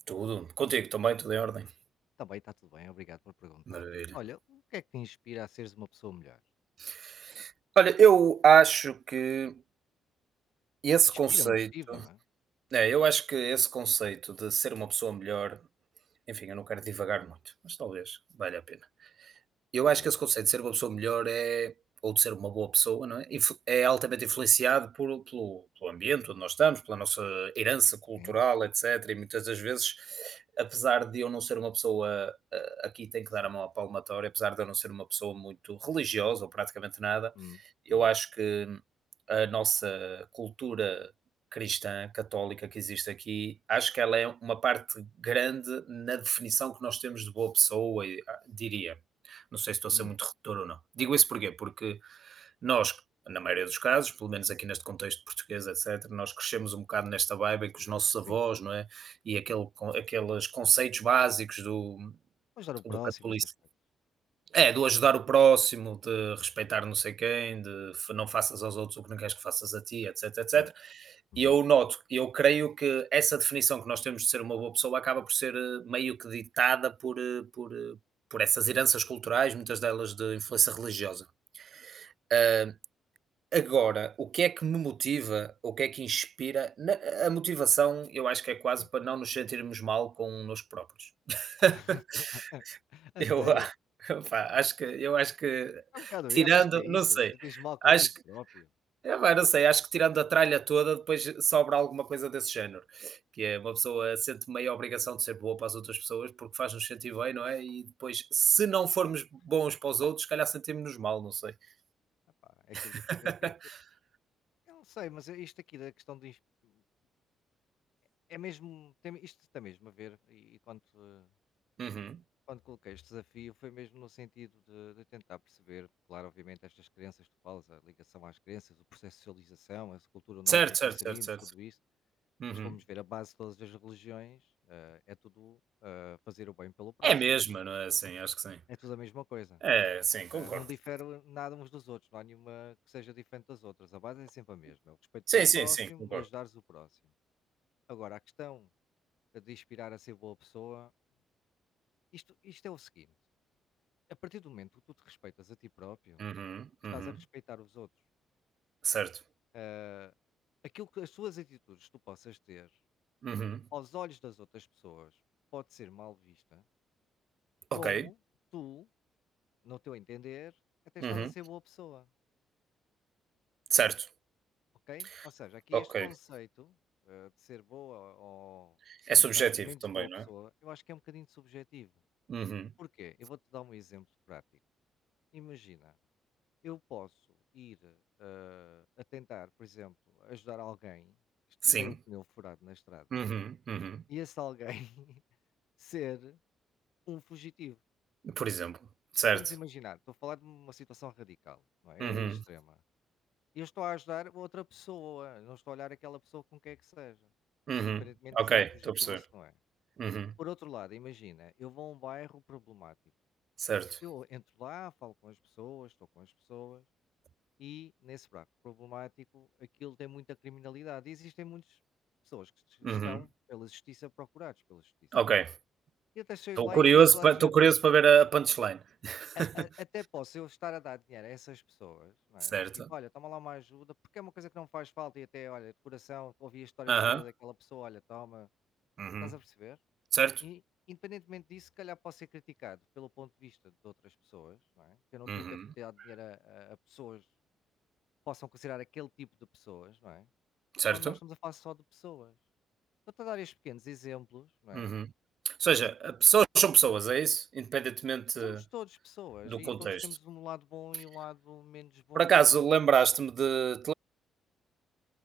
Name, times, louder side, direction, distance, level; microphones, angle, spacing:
voice 1, 0.1-1.7 3.7-4.1 6.8-9.6 10.8-12.0 12.7-15.6 16.3-17.3 17.6-18.8 19.2-19.3 19.7-21.7 22.0-37.3 37.9-38.8 39.3-41.1 41.5-48.9 49.3-53.0 53.3-62.1 63.2-63.4 64.5-70.7 71.4-78.0 78.3-81.2 81.5-82.7 83.5-92.8 93.2-93.7 94.0-96.1 96.4-98.1 99.0-111.5 112.7-113.8 121.8-122.2 130.5-131.4 132.4-132.7 137.0-138.6 139.6-140.6 145.3-146.2 156.2-157.1 158.8-159.2 163.2-163.6 167.7-168.1 171.0-171.3 173.7-174.1 175.7-176.1 178.9-180.2 182.3-182.7 191.6-191.9 193.1-194.0 198.2-198.8 199.1-199.4 202.0-202.4 207.7-208.0 208.3-209.2 210.0-210.3 213.6-214.0 222.8-223.2 225.1-225.5 226.6-229.5 232.4-232.9 236.9-237.2 239.0-239.3 240.1-240.4 245.3-245.7 250.8-251.2 254.7-255.1 255.4-258.6 259.5-260.1 262.1-263.9, right 8 dB, 55° right, 1.0 m, -28 dB
voice 2, 2.2-3.8 4.1-6.4 11.1-12.2 20.0-20.1 28.2-28.4 33.4-33.5 37.3-37.6 37.9-38.1 49.9-50.1 58.3-58.4 62.6-63.5 70.6-70.7 71.3-71.5 88.8-88.9 91.7-92.6 92.9-93.7 95.9-97.9 98.3-98.7 109.0-109.1 112.7-113.5 114.7-116.8 118.3-121.3 122.5-130.6 131.0-131.8 132.5-134.4 134.7-137.2 138.7-139.6 140.3-146.9 147.9-148.7 149.3-150.9 152.1-153.1 154.2-154.7 155.0-156.2 156.9-157.9 159.5-160.1 160.7-162.7 163.7-165.1 165.5-166.6 167.7-168.2 168.5-168.9 169.6-170.5 170.9-172.1 174.9-176.8 177.1-178.7 179.2-181.9 182.8-184.4 185.3-185.9 186.6-187.1 187.5-191.2 191.8-193.2 194.1-195.2 195.8-196.4 197.1-197.8 199.3-202.8 203.5-207.2 207.8-208.7 209.0-209.5 210.4-212.9 214.0-216.8 217.6-221.8 222.3-224.9 226.1-227.7 229.3-232.6 232.9-238.5 239.2-239.8 240.4-240.6 240.9-247.2 248.3-249.3 249.5-250.3 250.9-252.3 253.2-255.0 258.4-262.6, left 13 dB, 80° left, 4.6 m, -46 dB
cardioid pair, 90°, 0 cm